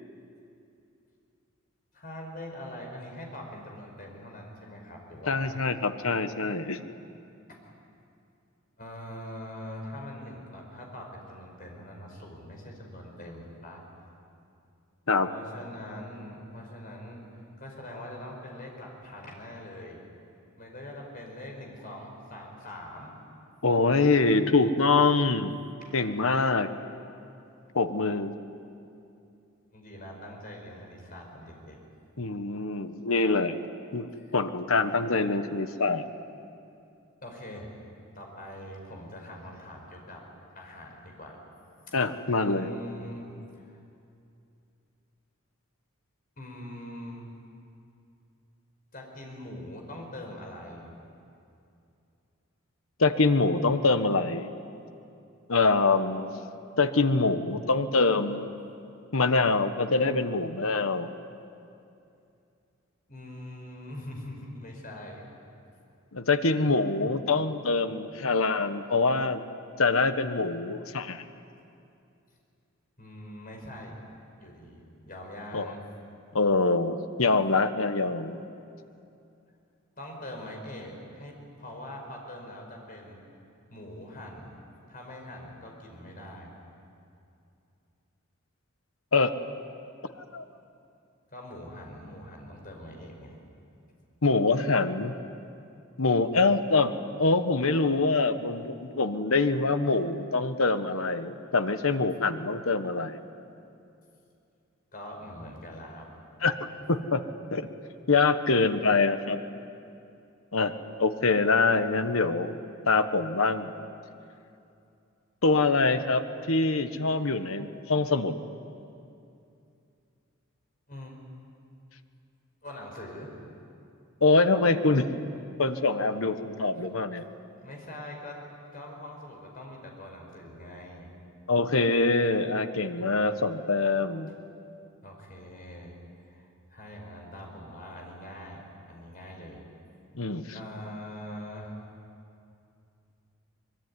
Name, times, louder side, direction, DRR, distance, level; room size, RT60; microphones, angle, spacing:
voice 1, 1.9-5.5 7.6-7.7 8.8-13.8 15.3-17.2 17.6-20.0 20.6-23.1 25.8-26.0 29.7-31.8 34.2-34.3 37.2-37.7 38.1-40.2 40.5-41.4 42.3-43.8 46.4-47.3 48.9-50.9 63.1-65.2 73.0-74.0 74.4-75.8 76.2-76.3 80.0-81.3 81.6-83.2 83.7-84.5 84.9-86.5 91.3-93.3 104.9-106.1 120.9-121.2 122.6-123.3 127.2-127.3 127.6-128.4 128.7-131.1 135.0-139.6 140.5-141.8, left 1 dB, 40° left, 1 dB, 5.2 m, -43 dB
voice 2, 5.3-6.8 15.1-15.3 23.6-25.6 25.9-26.7 27.7-28.3 32.2-33.5 33.9-36.1 41.9-42.7 53.0-54.5 55.5-56.3 56.8-58.5 59.1-61.1 66.1-69.4 69.8-71.3 75.5-75.7 76.3-78.4 89.1-89.3 90.2-90.4 94.2-95.1 96.0-103.2 106.4-107.2 107.5-107.7 108.1-109.4 110.5-110.7 111.0-112.6 112.9-113.7 115.4-118.4 124.2-125.1 125.6-127.2 131.5-134.3 140.1-140.5, left 3 dB, 75° left, 10 dB, 1.2 m, -25 dB
24.0 x 21.5 x 9.8 m, 2.6 s
head